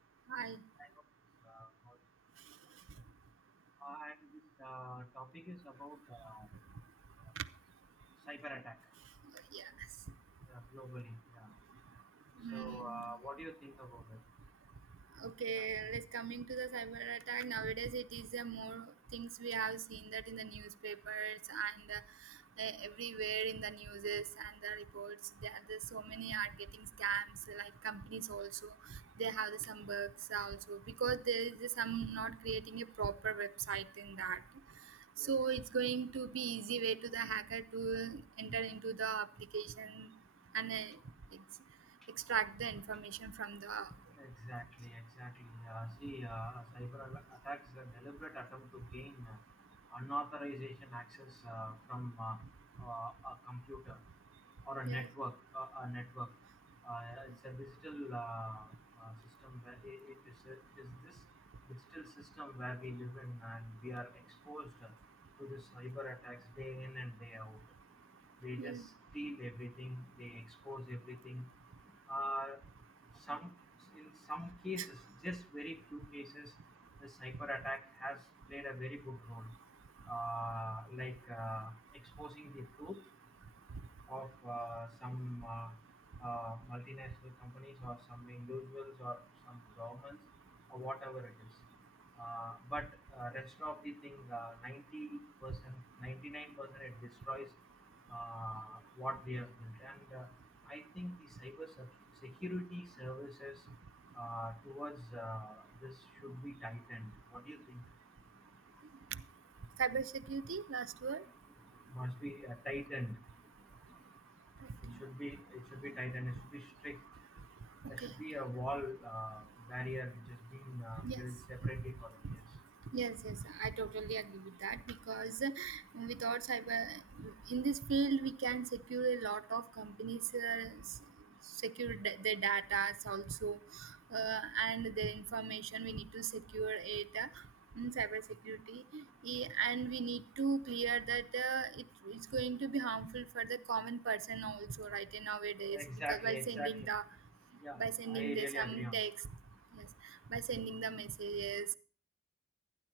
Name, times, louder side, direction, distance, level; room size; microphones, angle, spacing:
voice 1, 3.8-4.1 4.6-6.5 8.3-8.7 10.5-11.0 12.5-14.0 35.2-35.3 44.2-45.3 45.6-49.4 49.9-52.4 52.8-54.0 54.7-56.3 56.8-58.7 59.0-59.1 59.4-60.1 60.5-61.1 61.9-62.1 62.4-64.1 64.5-64.7 65.4-67.6 68.4-68.8 69.1-71.4 72.1-72.6 73.3-73.5 73.9-75.0 75.2-76.5 77.0-78.2 78.5-79.5 80.1-81.7 82.2-83.0 84.1-85.7 86.2-87.1 87.4-89.2 89.5-90.2 90.7-91.3 92.2-92.9 93.1-96.9 97.3-97.5 98.1-99.5 99.8-100.3 100.7-101.9 102.2-103.6 104.2-105.9 106.2-107.8 111.9-113.2 115.0-117.0 117.9-120.1 120.5-122.1 145.7-146.9 147.6-147.8 148.1-149.0, equal, ahead, 0.6 m, -44 dB
voice 2, 12.4-13.1 15.2-22.0 22.6-25.1 25.4-26.5 27.0-28.5 29.2-34.4 35.3-39.3 39.5-40.1 40.5-41.0 42.3-43.9 54.9-55.1 68.6-68.9 109.8-111.2 118.0-118.1 121.0-121.2 122.2-122.4 122.9-130.7 131.6-133.6 134.1-137.3 137.8-145.8 146.1-147.0 147.8-149.1 149.7-149.9 150.3-151.8, right 6 dB, 80° right, 0.6 m, -38 dB
12.5 x 9.9 x 4.4 m
head